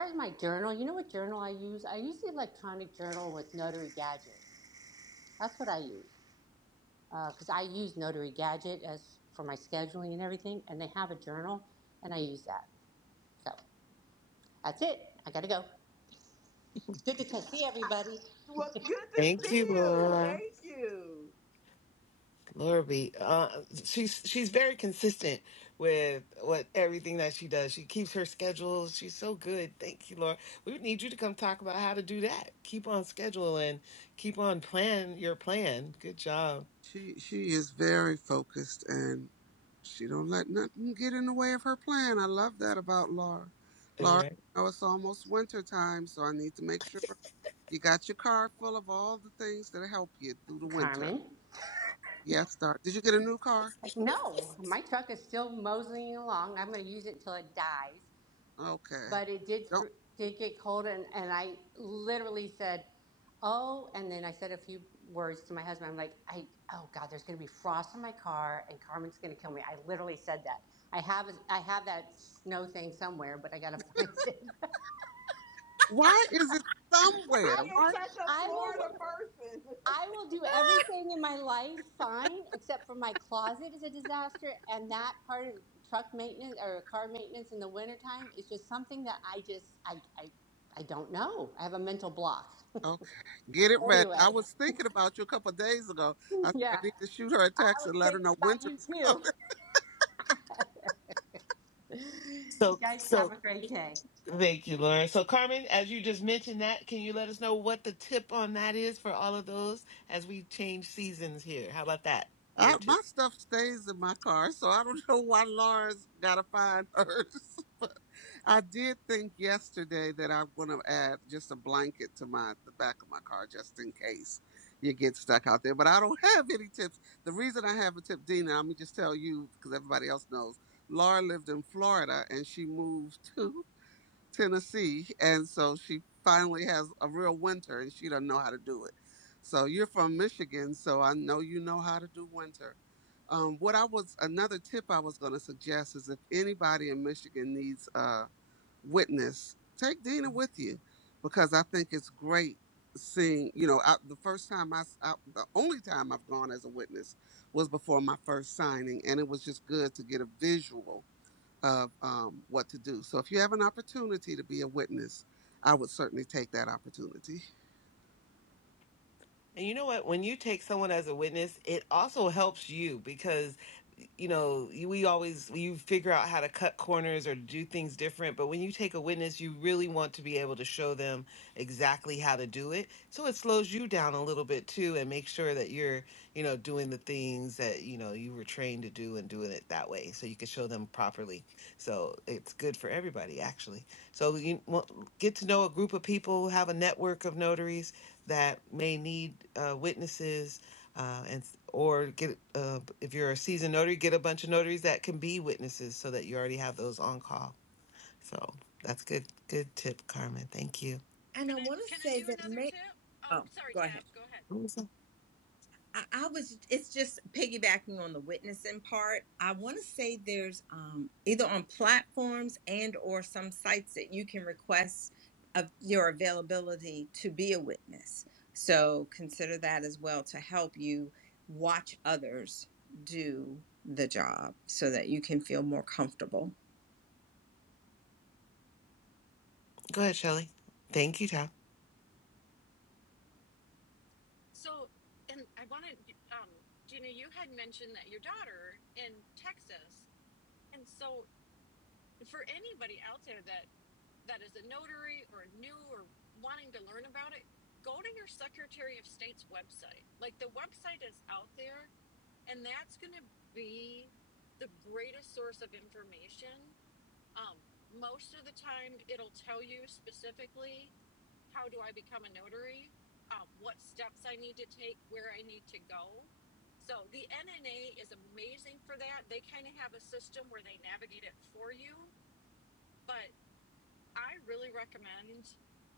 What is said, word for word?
As my journal, you know what journal I use? I use the electronic journal with Notary Gadget. That's what I use. Because uh, I use Notary Gadget as for my scheduling and everything, and they have a journal, and I use that. So, that's it. I gotta go. Good to see everybody. Well, good to Thank see you, you. Laura. Thank you. Laura B. Uh, she's she's very consistent with what everything that she does. She keeps her schedule. She's so good. Thank you, Laura. We need you to come talk about how to do that. Keep on schedule and keep on plan your plan. Good job. She she is very focused and she don't let nothing get in the way of her plan. I love that about Laura. Laura, right. I know it's almost winter time, so I need to make sure you got your car full of all the things that help you through the winter. Carmen? Yeah, start. Did you get a new car? No, my truck is still moseying along. I'm going to use it until it dies. Okay. But it did Don't. did get cold, and, and I literally said, oh, and then I said a few words to my husband. I'm like, I oh, God, there's going to be frost in my car, and Carmen's going to kill me. I literally said that. I have I have that snow thing somewhere, but I got to find it. Why is it somewhere? I am Why? such a I Florida will, person. I will do everything in my life fine, except for my closet is a disaster, and that part of truck maintenance or car maintenance in the wintertime is just something that I just I I, I don't know. I have a mental block. Okay, get it anyway. ready. I was thinking about you a couple of days ago. I, yeah. I need to shoot her a text and let her know winter's coming. So, you guys so, have a great day. Thank you, Laura. So, Carmen, as you just mentioned that, can you let us know what the tip on that is for all of those as we change seasons here? How about that? I, my stuff stays in my car, so I don't know why Laura's got to find hers. But I did think yesterday that I'm going to add just a blanket to my the back of my car just in case you get stuck out there. But I don't have any tips. The reason I have a tip, Dina, let me just tell you because everybody else knows. Laura lived in Florida and she moved to Tennessee. And so she finally has a real winter and she doesn't know how to do it. So you're from Michigan, so I know you know how to do winter. Um, what I was, another tip I was going to suggest is if anybody in Michigan needs a witness, take Dina with you because I think it's great seeing, you know, I, the first time I, I, the only time I've gone as a witness was before my first signing, and it was just good to get a visual of um, what to do. So if you have an opportunity to be a witness, I would certainly take that opportunity. And you know what? When you take someone as a witness, it also helps you because, you know, we always, you figure out how to cut corners or do things different. But when you take a witness, you really want to be able to show them exactly how to do it. So it slows you down a little bit too and make sure that you're, you know, doing the things that, you know, you were trained to do and doing it that way so you can show them properly. So it's good for everybody, actually. So you get to know a group of people, have a network of notaries that may need uh, witnesses, uh, and or get uh, if you're a seasoned notary, get a bunch of notaries that can be witnesses so that you already have those on call. So that's good. Good tip, Carmen. Thank you. And I want to say that may- oh, oh, sorry, go ahead. Go ahead. I, I was. It's just piggybacking on the witnessing part. I want to say there's um, either on platforms and or some sites that you can request of your availability to be a witness. So consider that as well to help you watch others do the job so that you can feel more comfortable. Go ahead, Shelley. Thank you, Tom. So, and I wanted, um, Gina, you had mentioned that your daughter in Texas, and so for anybody out there that that is a notary or new or wanting to learn about it, go to your Secretary of State's website. Like the website is out there, and that's going to be the greatest source of information. Um, most of the time, it'll tell you specifically, how do I become a notary? Um, what steps I need to take, where I need to go. So the N N A is amazing for that. They kind of have a system where they navigate it for you. But I really recommend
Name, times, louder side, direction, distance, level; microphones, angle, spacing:
voice 1, 0.0-6.2 7.1-11.7 12.0-12.7 13.5-13.6 14.6-15.8 16.8-18.3 18.5-18.9 50.6-52.5 53.8-58.0 59.1-59.9 60.2-62.9 63.4-70.6 70.9-76.1 77.4-77.7 78.3-78.9 79.9-85.6 85.9-90.3 90.7-92.9 93.8-94.3 94.7-94.8 96.3-96.9 97.6-99.8 100.3-100.9 101.3-101.4 101.9-104.0, right 3 dB, 20° right, 1.2 m, -39 dB
voice 2, 18.5-21.3 77.4-79.8, equal, 5° right, 0.6 m, -40 dB
voice 3, 19.2-20.4 22.5-36.7 44.0-44.3 46.8-47.1 47.4-47.5 53.8-54.2 102.6-102.8 103.1-103.3 104.3-112.3 112.6-112.7 169.5-207.5 207.9-211.0 214.5-214.9 239.9-240.5 240.9-241.5, left 4 dB, 40° left, 0.6 m, -33 dB
voice 4, 36.9-39.3 39.8-43.5 44.0-44.2 44.5-47.0 47.7-51.1 52.3-53.7 58.6-59.1 59.7-59.8 73.9-74.3 75.3-75.4 75.9-76.6 76.9-77.9 78.8-78.9 92.8-96.1 96.4-96.5 97.2-98.6 99.0-99.1 99.7-100.1 112.6-117.3 117.8-117.9 118.1-124.2 124.8-126.9 127.3-130.5 130.9-133.1 133.4-133.6 134.3-138.9 139.5-142.7 143.3-148.3 148.8-149.5 149.8-150.8 151.3-152.5 153.0-157.0 157.5-161.0 161.6-165.2 165.6-167.5, right 4 dB, 90° right, 1.1 m, -31 dB
voice 5, 75.8-76.2 80.5-80.9 211.3-212.7 213.3-213.4 213.7-213.9 215.9-224.9 225.5-228.0 228.6-231.1 231.5-232.6 232.9-236.5, right 6 dB, 50° right, 0.6 m, -33 dB
voice 6, 211.4-213.0 213.2-214.4 244.5-244.9 245.3-246.6 246.9-250.1 250.7-251.3 252.2-253.7 254.3-257.4 257.8-261.9 262.5-263.3 263.5-264.1 264.6-266.7 267.3-267.6 267.9-270.9 271.5-272.9 273.3-276.3 276.8-282.1 283.1-283.3 284.1-285.6, left 4 dB, 65° left, 7.6 m, -47 dB
head